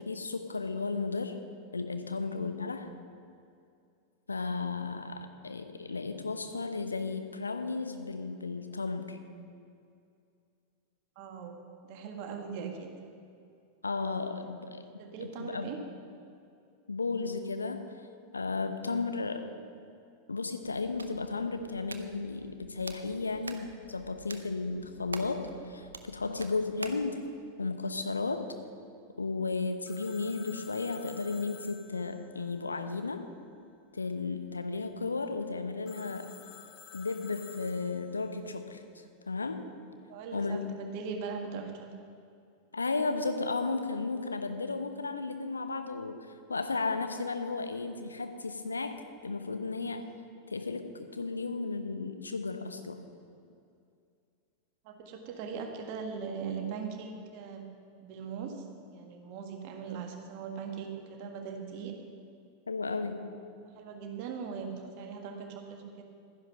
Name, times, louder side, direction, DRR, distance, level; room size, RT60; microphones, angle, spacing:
voice 1, 0.0-1.4 1.7-2.9 4.3-9.2 13.8-14.9 15.2-15.7 16.9-18.1 18.3-19.5 20.3-27.2 27.6-28.5 29.2-33.2 33.9-36.3 36.9-39.6 40.3-40.8 42.7-50.1 50.5-53.0 62.7-63.2, left 3 dB, 75° left, 8 dB, 0.9 m, -34 dB
voice 2, 11.1-12.9 15.0-15.8 26.2-26.4 40.1-41.9 54.8-57.7 58.0-58.6 58.9-62.0 63.7-64.7 65.0-66.0, right 6 dB, 45° right, 4 dB, 1.7 m, -40 dB
Hands, 20.6-27.1, right 4 dB, 75° right, 0.8 m, -47 dB
Telephone, 29.9-33.5 35.9-38.4, left 10 dB, 40° left, 0.8 m, -53 dB
12.5 x 10.5 x 5.8 m, 2.4 s
figure-of-eight pair, 90°, 0 cm